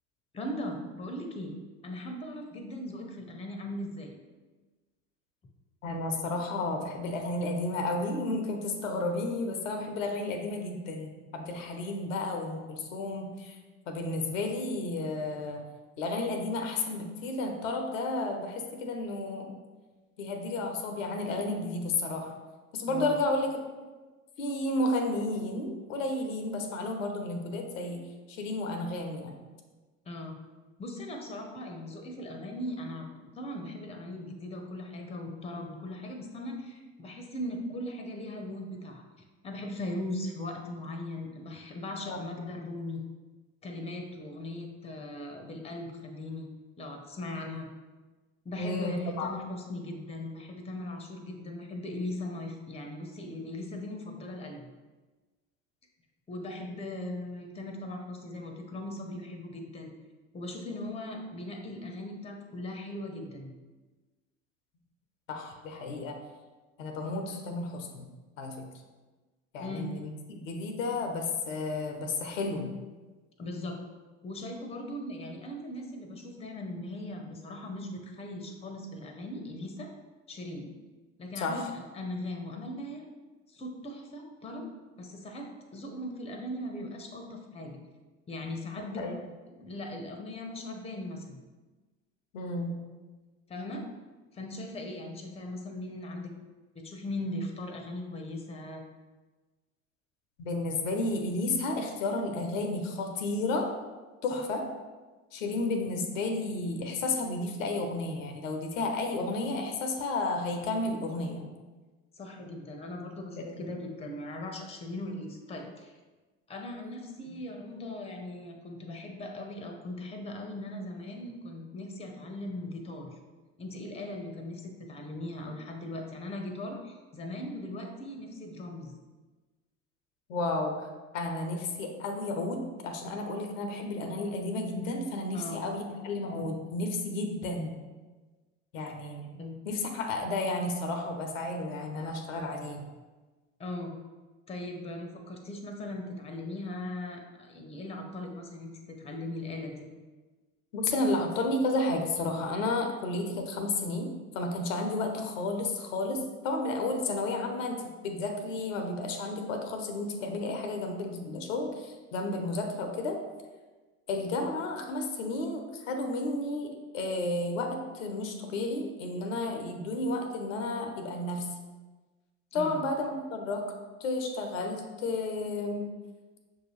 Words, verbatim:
رندا، بقولك ايه؟ انا حابه اعرف جدا ذوقك في الاغاني عامل ازاي. انا الصراحه بحب الاغاني القديمه قوي. ممكن تستغربيني بس انا بحب الاغاني القديمه جدا، عبد الحليم بقى وام كلثوم. فبالنسبه لي آه، الاغاني القديمه احسن بكتير، لان الطرب ده بحس كده انه بيهديلي اعصابي عن الاغاني الجديده الصراحه. بس برضو اه. ارجع اقول لك، في مغنيين قليلين بسمع لهم برضو من الجداد زي شيرين وانغام يعني. اه. بصي، انا بصراحه يعني ذوقي في الاغاني، انا طبعا بحب الاغاني الجديده وكل حاجه والطرب وكل حاجه، بس انا بحس ان كل حاجه ليها المود بتاعها. انا بحب فيروز في وقت معين، بح- بعشق ماجدة الرومي. كلمات واغنيه آه، بالقلب خليني، لو هتسمعي عنها. بحب امم طبعا. تامر حسني جدا، بحب تامر عاشور جدا، بحب اليسا مايف، يعني بصي اليسا دي المفضله لقلبي. وبحب آم، تامر طبعا حسني زي ما قلت لك، رامي صبري بحبه جدا. وبشوف ان هو بينقي الاغاني بتاعته كلها حلوه جدا. صح، دي حقيقه. انا بموت في تامر حسني على فكره، يعني امم. من الناس الجديدة، بس بس حلو. بالظبط. وشايفه برضو ان يعني انا من الناس اللي بشوف دايما ان هي بصراحه مش بتخيش خالص في الاغاني، اليسا، شيرين. لكن عندك صح. أن- انغام وامال ماهر، صوت تحفه طرب. بس ساعات ذوقهم في الاغاني ما بيبقاش الطف حاجه. يعني ساعات بت... حقيقة. لا، الاغنيه مش عجباني مثلا. امم فاهمه؟ فانت شايفه ايه؟ يعني شايفه مثلا مين عندك؟ بتشوفي مين بيختار اغاني كويسه؟ بالنسبة لي إليسا اختيار الأغاني خطيرة، تحفة. شيرين بالنسبة لي إحساسها بيضيف لأي أغنية، يعني لو اديتيها أي أغنية إحساسها هيكمل الأغنية. صح جدا، انا برضو بشوف كده جدا، يعني انا بعشق شيرين واليسا. طيب، انا عن نفسي يا رندا يعني كنت بحب قوي، او كنت احب قوي ان انا زمان كنت نفسي اتعلم جيتار. انت ايه الآلة اللي كان نفسك تتعلميها او لحد دلوقتي؟ يعني انا جيتار زمان، ودلوقتي نفسي درامز. واو. أنا نفسي أوي عود، عشان أنا بقولك إن أنا بحب الأغاني القديمة جدا، فأنا نفسي اه. أوي أتعلم عود، نفسي جدا يعني. نفسي أحقق ده يعني الصراحة، وبسعى له يعني إن أنا أشتغل عليه. اه. طيب ما فكرتيش مثلا تتعلميها؟ يعني ايه اللي عطلك مثلا ان انت تتعلمي الآلة دي؟ بصي، انا اللي عطلني كذا حاجه الصراحه. انا كليتي كانت خمس سنين، فما كانش عندي وقت خالص خالص. طبعا من اول ثانويه عامه انت بتذاكري، ما بيبقاش عندك وقت خالص ان انت تعملي اي حاجه جنب الشغل، جنب المذاكره وكده. الجامعه خمس سنين خدوا مني آه وقت مش طبيعي، ان انا يدوني وقت ان انا يبقى لنفسي. طبعا اه. بعد ما اتخرجت اشتغلت،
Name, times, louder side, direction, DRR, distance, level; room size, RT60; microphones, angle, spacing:
voice 1, 0.3-1.5 1.8-4.2 22.9-23.2 30.1-30.4 30.8-39.0 39.4-43.0 43.6-46.5 46.8-47.7 48.4-54.7 56.3-59.9 60.3-63.5 69.6-69.9 73.4-73.8 74.2-79.9 80.3-80.7 81.2-83.0 83.5-84.7 85.0-87.8 88.3-89.1 89.5-91.4 93.5-93.9 94.3-96.3 96.7-98.8 112.2-115.9 116.5-123.1 123.6-129.0 135.3-135.6 139.4-139.6 143.6-144.0 144.5-149.9 172.5-172.9, left 1 dB, 15° left, 3 dB, 0.7 m, -39 dB
voice 2, 5.8-13.6 13.9-15.6 16.0-19.5 20.2-22.3 22.7-23.6 24.4-29.4 42.1-42.2 48.6-49.3 65.3-66.2 66.8-68.0 68.4-68.7 69.5-72.7 81.4-81.6 89.0-89.2 92.3-92.8 100.4-103.7 104.2-104.7 105.3-111.5 113.4-113.7 117.3-117.4 130.3-130.9 131.1-137.7 138.7-139.3 139.7-142.9 150.7-157.8 158.0-163.2 164.1-171.5 172.5-173.7 174.0-175.9, left 2 dB, 80° left, 4 dB, 0.7 m, -32 dB
6.1 x 2.7 x 3.0 m, 1.3 s
hypercardioid pair, 75°, 38 cm